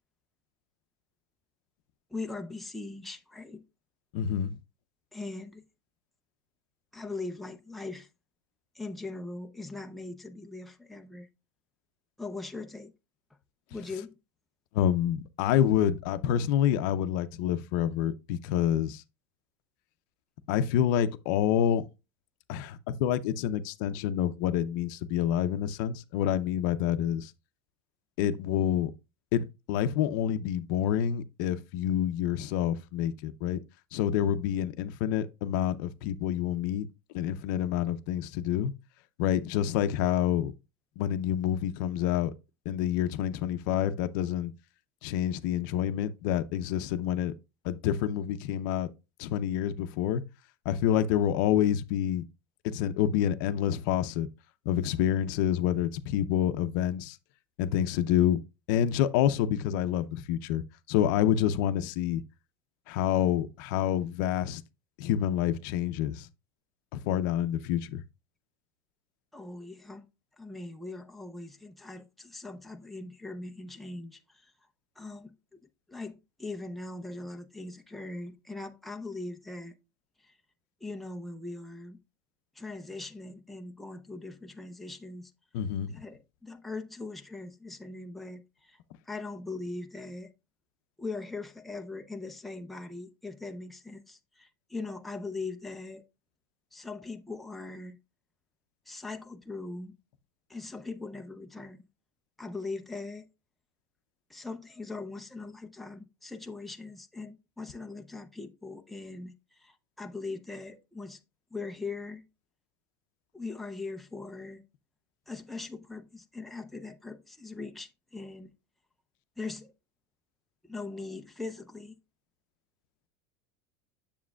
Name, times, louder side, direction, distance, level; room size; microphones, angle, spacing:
voice 1, 2.1-3.6 5.1-5.7 6.9-8.1 8.7-11.3 12.2-12.9 13.7-14.2 69.3-70.1 70.4-74.5 75.0-75.6 75.9-79.7 80.2-80.3 80.8-82.0 82.5-85.3 85.9-88.8 89.1-90.3 91.0-96.0 96.7-98.0 98.9-99.9 100.5-101.8 102.4-103.3 104.3-111.2 111.5-112.3 113.3-114.6 115.3-118.5 119.4-119.7 120.6-122.0, left 3 dB, ahead, 0.5 m, -40 dB
voice 2, 4.1-4.5 14.7-19.0 20.5-21.9 22.5-27.3 28.2-28.9 29.3-33.6 33.9-36.9 37.1-38.7 39.2-40.5 41.0-42.3 42.7-44.5 45.0-47.3 47.6-48.9 49.2-50.2 50.6-52.2 52.6-54.3 54.7-57.2 57.6-58.4 58.7-60.6 60.9-62.2 62.9-64.6 65.0-66.3 66.9-68.0 85.5-85.9, left 10 dB, 65° left, 0.6 m, -27 dB
7.3 x 7.0 x 2.2 m
supercardioid pair, 155°, 11 cm